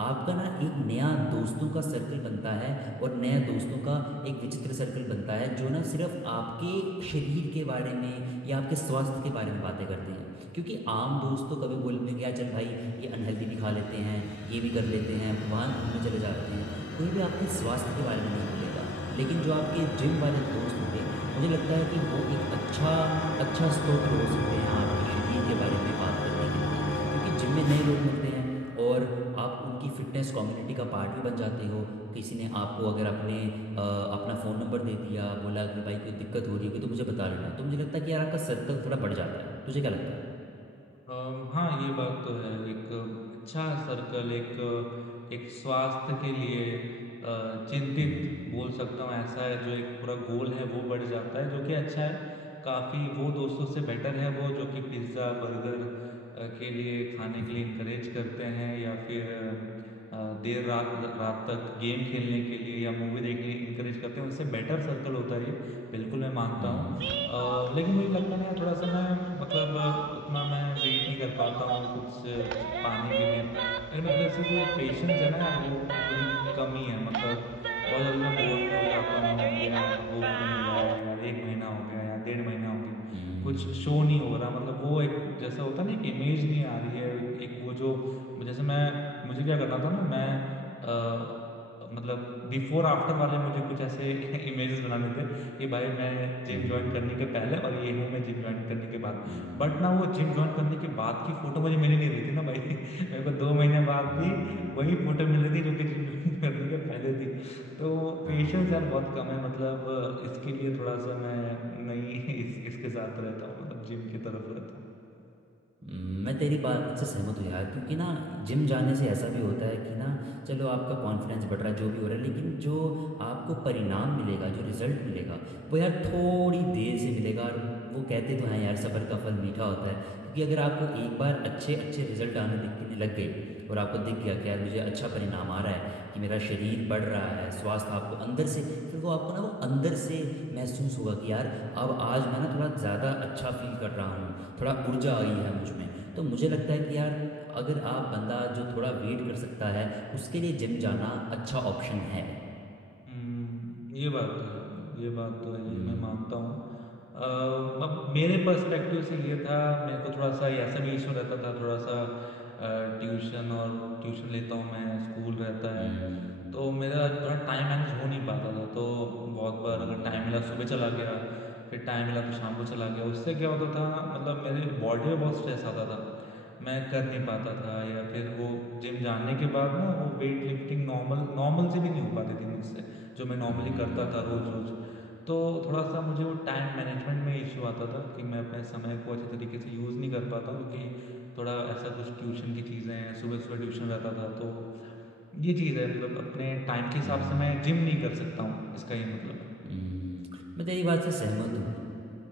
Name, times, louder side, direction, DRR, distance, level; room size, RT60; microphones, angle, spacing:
voice 1, 0.0-10.3 10.5-18.9 19.1-22.4 22.7-28.4 28.7-31.8 32.1-40.2 48.0-48.4 66.6-67.0 83.1-84.2 96.5-97.0 99.2-99.7 104.1-104.9 108.3-108.8 115.8-133.4 133.7-147.2 147.5-152.4 155.7-156.0 165.8-166.4 169.7-170.3 183.4-184.2 197.0-197.5 199.6-201.8, right 1 dB, 30° right, 3 dB, 0.9 m, -31 dB
sound 1, 13.0-29.1, left 1 dB, 65° left, 0.8 m, -33 dB
voice 2, 41.1-43.2 43.5-44.9 45.3-46.9 47.2-48.1 48.5-52.2 52.6-59.6 60.1-66.9 67.3-90.4 90.8-91.3 91.8-114.6 153.1-165.9 166.5-194.9 195.3-199.5, left 1 dB, 35° left, 3 dB, 1.1 m, -31 dB
Children's Toy Scatting Audio, 67.0-72.1 72.3-76.8 77.1-81.0, right 8 dB, 65° right, 0.3 m, -31 dB
15.0 x 11.0 x 3.9 m, 2.8 s
head